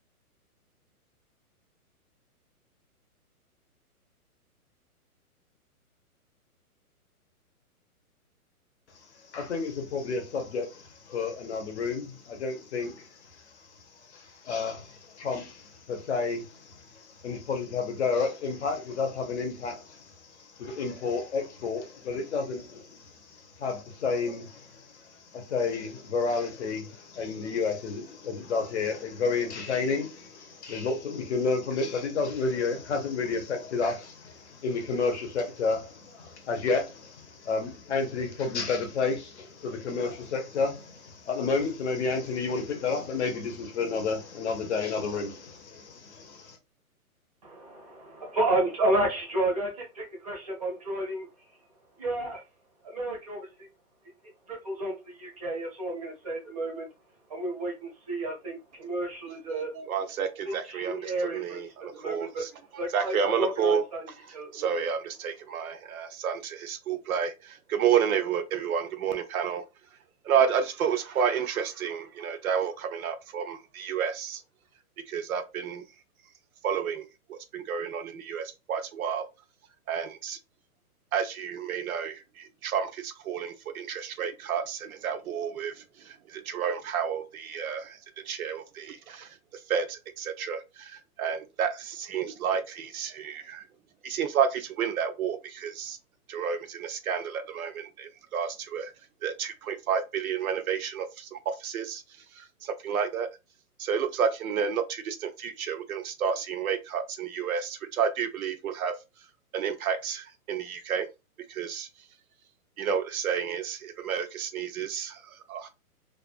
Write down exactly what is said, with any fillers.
I think it's a, probably a subject for another room. I don't think uh, Trump per se and his policy have a direct impact. It does have an impact with import, export, but it doesn't have the same, I say, virality in the U S as it, as it does here. It's very entertaining. There's lots that we can learn from it, but it doesn't really, it hasn't really affected us in the commercial sector as yet. Um, Anthony's probably better placed for the commercial sector at the moment, so maybe Anthony, you want to pick that up, but maybe this is for another another day, another room. I'm, I'm actually driving. I did pick the question up. I'm driving. Yeah, America obviously it, it ripples onto the U K. That's all I'm going to say at the moment. I'm going to wait and see. I think commercial is a. One second, Zachary. I'm just putting me on a call. Like, Zachary, I'm on a call. Sorry, I'm just taking my uh, son to his school play. Good morning, everyone. Everyone. Good morning, panel. No, I, I just thought it was quite interesting, you know, Daryl coming up from the U S because I've been following what's been going on in the U S for quite a while, and as you may know, Trump is calling for interest rate cuts and is at war with is it Jerome Powell, the uh, is it the chair of the the Fed, et cetera. And that seems likely to he seems likely to win that war because Jerome is in a scandal at the moment in regards to a, a two point five billion renovation of some offices, something like that. So it looks like in the not too distant future we're going to start seeing rate cuts in the U S, which I do believe will have an impact in the U K because you know what the saying is: if America sneezes, uh,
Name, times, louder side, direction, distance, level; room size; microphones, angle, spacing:
voice 1, 9.3-13.1 14.1-20.1 20.6-24.9 25.3-46.6, left 4 dB, 50° left, 0.7 m, -31 dB
voice 2, 47.4-51.3 52.0-52.4 52.8-53.7 54.5-56.9 57.3-59.7 60.4-61.6 61.9-62.4 62.8-64.8, right 1 dB, 25° right, 0.6 m, -31 dB
voice 3, 59.3-63.8 64.5-69.6 70.3-74.4 75.1-75.8 76.6-79.3 79.9-80.4 81.1-88.0 88.2-89.4 89.7-93.7 94.0-96.0 96.3-98.9 99.2-102.0 102.3-103.3 103.8-108.9 109.5-111.1 111.5-111.9 112.8-115.7, right 7 dB, 70° right, 0.6 m, -30 dB
2.4 x 2.2 x 2.4 m
hypercardioid pair, 160°, 45 cm